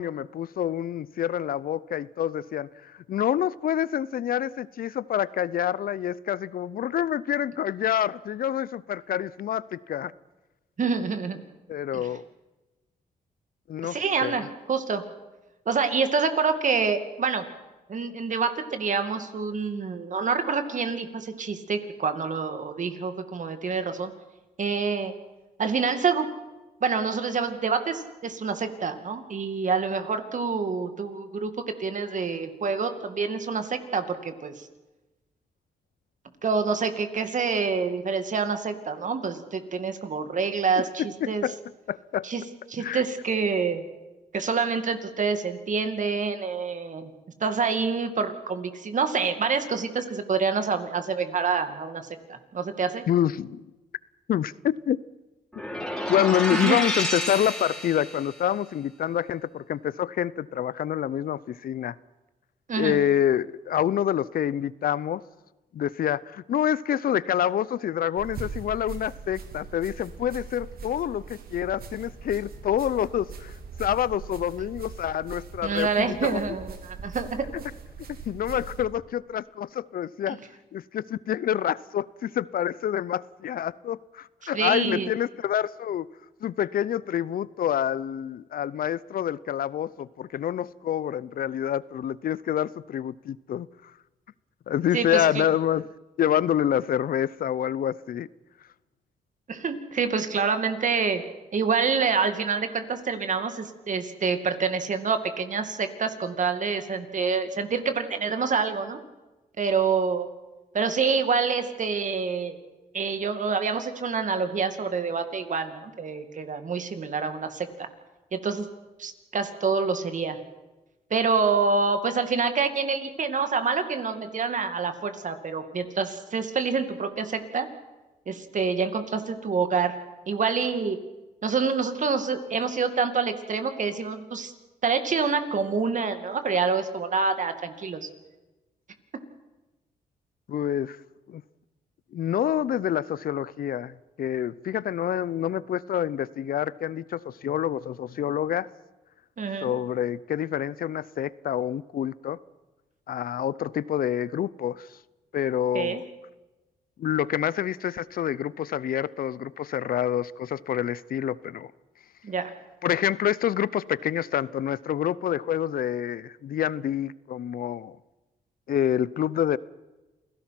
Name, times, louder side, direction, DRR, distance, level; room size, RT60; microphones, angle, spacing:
voice 1, 0.0-10.1 11.7-12.2 13.7-14.4 40.8-40.9 41.2-41.5 41.9-42.3 42.8-43.0 53.1-53.7 54.3-55.0 55.7-61.9 62.8-65.2 65.7-73.5 73.8-76.4 78.3-80.4 80.7-86.1 86.4-93.9 94.7-95.9 96.2-98.3 140.5-141.0 141.3-141.4 142.1-148.7 149.6-152.4 153.1-154.9 155.3-156.0 157.0-161.7 162.8-168.0 168.7-169.6, left 10 dB, 65° left, 21 dB, 0.6 m, -27 dB
voice 2, 10.8-11.4 11.9-12.1 13.8-15.0 15.7-17.4 17.9-24.1 24.6-25.1 25.6-26.3 26.8-31.5 31.8-34.7 36.4-41.4 42.2-42.4 42.7-43.8 44.3-47.1 47.4-53.0 56.5-56.8 62.7-63.0 75.6-77.5 84.4-85.1 94.9-95.5 99.5-101.2 101.5-109.0 109.6-110.3 110.7-112.6 112.9-117.9 118.3-118.7 119.0-120.4 121.1-127.7 128.3-129.9 130.3-131.0 131.4-134.5 134.8-138.1 149.4-149.7 155.7-156.0 162.2-162.5, right 5 dB, 55° right, 8 dB, 2.3 m, -27 dB
sound 1, 55.5-58.3, equal, 5° left, 4.6 m, -30 dB
sound 2, 68.2-78.9, right 5 dB, 70° right, 2.9 m, -41 dB
28.0 x 16.5 x 6.0 m, 1.1 s
cardioid pair, 65°, 16 cm